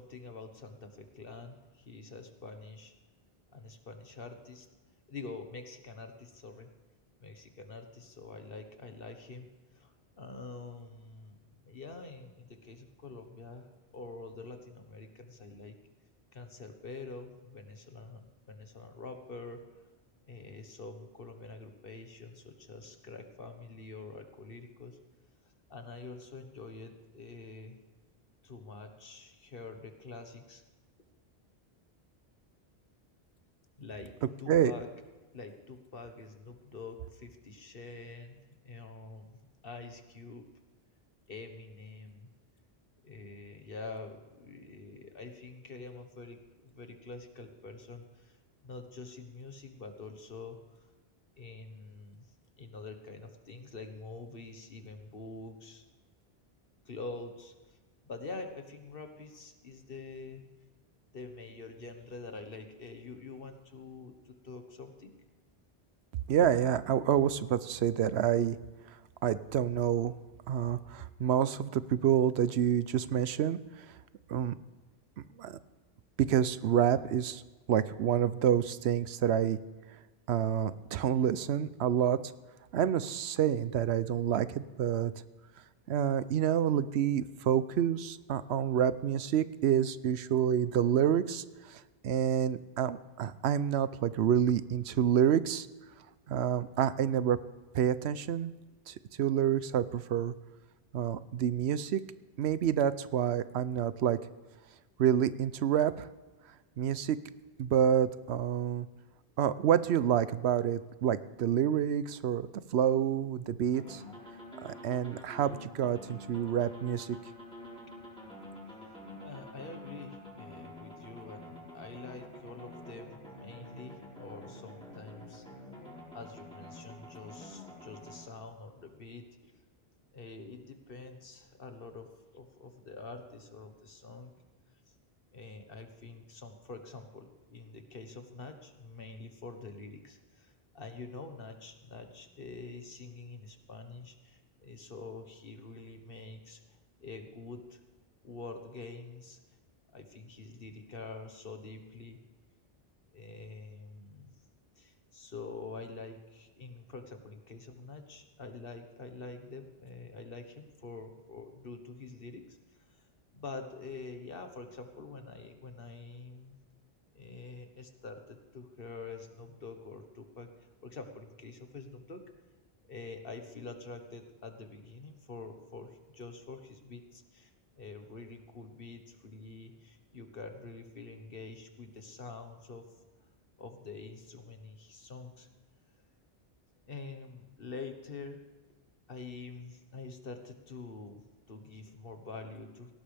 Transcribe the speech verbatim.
thing about Santa Fe Clan. He is a Spanish, and Spanish artist. Digo, Mexican artist. Sorry, Mexican artist. So I like I like him. Um, yeah, in, in the case of Colombia or other Latin Americans, I like Canserbero, Venezuelan Venezuelan rapper. Uh, some Colombian agrupations such as Crack Family or Alcohólicos, and I also enjoyed uh, too much hear the classics like Okay. Tupac, like Tupac, Snoop Dogg, Fifty Cent, um, Ice Cube, Eminem. Uh, yeah, uh, I think I am a very very classical person, not just in music but also in in other kind of things like movies, even books, clothes. But yeah, I I think rap is is the the major genre that I like. Uh, you you want to to talk something? Yeah, yeah. I, I was about to say that I I don't know uh, most of the people that you just mentioned, um, because rap is like one of those things that I uh, don't listen a lot. I'm not saying that I don't like it, but uh, you know, like the focus uh, on rap music is usually the lyrics, and um, I- I'm not like really into lyrics. Um, I, I never pay attention to, to lyrics. I prefer uh, the music. Maybe that's why I'm not like really into rap music. But uh, uh, what do you like about it? Like the lyrics or the flow, the beat? Uh, and how did you got into rap music? Uh, I agree uh, with you, and I like all of them mainly, or sometimes, as you mentioned, just just the sound or the beat. Uh, it depends a lot of, of, of the artist or of the song. Uh, I think some, for example, in the case of Nach, mainly for the lyrics. And you know, Nach, Nach uh, is singing in Spanish, uh, so he really makes a good word games. I think his lyrics are so deeply. Um, so I like, in for example, in case of Nach, I like I like them. Uh, I like him for, for due to his lyrics. But uh, yeah, for example, when I when I uh, started to hear Snoop Dogg or Tupac, for example, in case of Snoop Dogg, uh, I feel attracted at the beginning for for just for his beats, uh, really cool beats. Really, you can really feel engaged with the sounds of of the instrument in his songs. And later, I I started to to give more value to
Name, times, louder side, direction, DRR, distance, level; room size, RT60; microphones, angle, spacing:
voice 1, 0.0-2.9 3.5-4.7 5.1-6.7 7.2-9.5 9.7-13.7 13.9-15.8 16.3-19.6 20.3-25.0 25.7-27.8 28.4-30.6 33.8-34.1 34.4-34.9 35.3-40.5 41.3-42.3 43.0-48.4 48.6-50.8 51.4-52.3 52.6-55.8 56.8-57.8 58.0-60.4 61.1-65.1 118.7-118.8 119.2-125.4 126.1-129.5 130.1-132.1 132.3-134.3 135.3-147.8 148.2-149.4 149.9-152.2 153.1-154.3 154.8-162.6 162.9-163.0 163.3-166.6 167.1-172.2 172.9-177.5 177.8-182.8 183.6-185.5 186.9-188.4 189.1-191.2 191.5-192.9, left 3 dB, 60° left, 6 dB, 1.5 m, -46 dB
voice 2, 66.3-68.6 69.2-70.1 70.5-73.9 74.3-74.5 75.4-75.6 76.2-77.4 77.7-79.6 80.3-82.2 82.7-85.1 85.9-95.7 96.3-97.4 97.7-98.5 98.9-100.3 100.9-102.0 102.4-104.2 105.0-106.1 106.8-107.2 107.6-108.9 109.4-114.0 114.6-117.2, right 9 dB, 85° right, 15 dB, 0.9 m, -28 dB
sound 1, 113.7-128.2, left 1 dB, 5° left, 4.4 m, -48 dB
18.0 x 17.0 x 3.4 m, 1.3 s
omnidirectional pair, 1.1 m